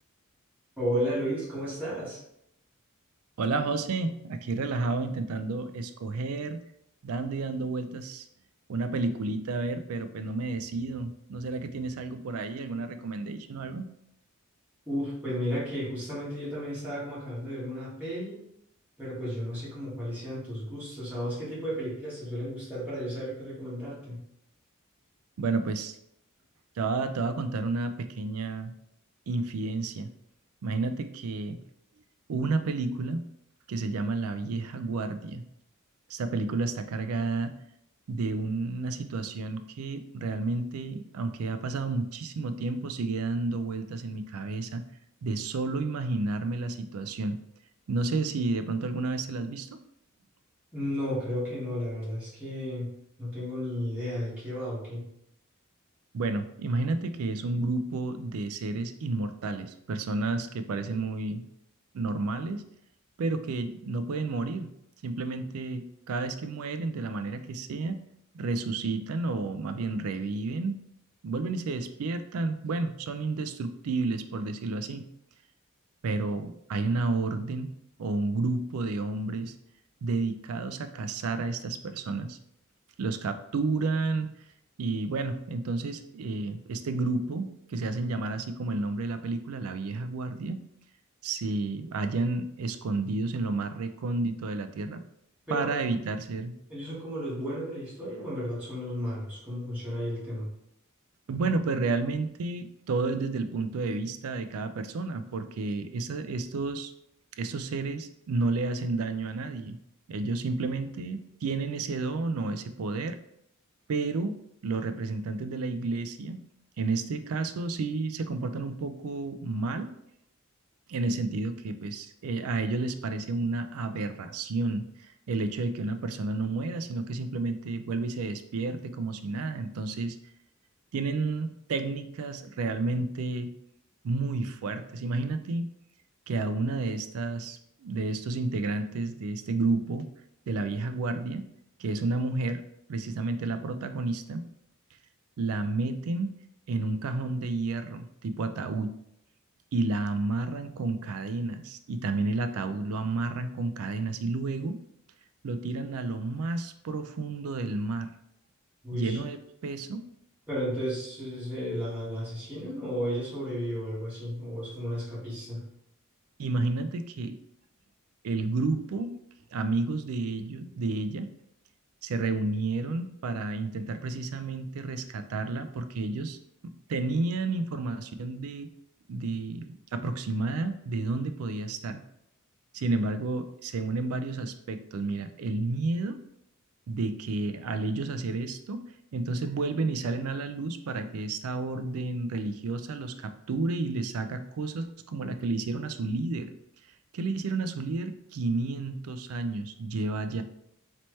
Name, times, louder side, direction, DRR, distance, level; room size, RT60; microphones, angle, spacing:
voice 1, 0.8-2.2 14.8-18.4 19.0-24.2 50.7-52.9 53.2-55.0 95.5-95.7 96.7-100.5 158.8-159.2 160.5-165.6, equal, 5° right, -10 dB, 1.5 m, -33 dB
voice 2, 3.4-6.6 7.0-8.2 8.7-13.9 25.4-26.0 26.8-28.7 29.3-30.1 30.6-31.6 32.3-33.2 33.7-35.4 36.1-37.6 38.1-44.8 45.2-47.4 47.9-49.8 56.1-61.4 61.9-62.6 63.2-64.7 65.0-68.0 68.3-70.8 71.2-75.1 76.0-77.7 78.0-79.5 80.0-82.4 83.0-84.3 84.8-90.6 91.2-95.0 95.5-96.5 101.3-106.9 107.4-109.8 110.1-113.2 113.9-114.4 114.6-116.4 116.8-119.9 120.9-130.2 130.9-133.5 134.0-135.7 136.3-140.1 140.5-141.5 141.8-142.6 142.9-144.4 145.4-146.3 146.7-148.9 149.7-154.8 155.4-158.1 158.9-159.4 159.6-160.0 166.4-167.4 168.2-169.1 169.5-171.3 172.0-176.4 176.6-178.7 179.1-182.0 182.7-186.2 186.9-196.5 197.1-200.4, right 3 dB, 80° right, 10 dB, 0.4 m, -31 dB
4.3 x 2.9 x 3.1 m, 0.78 s
head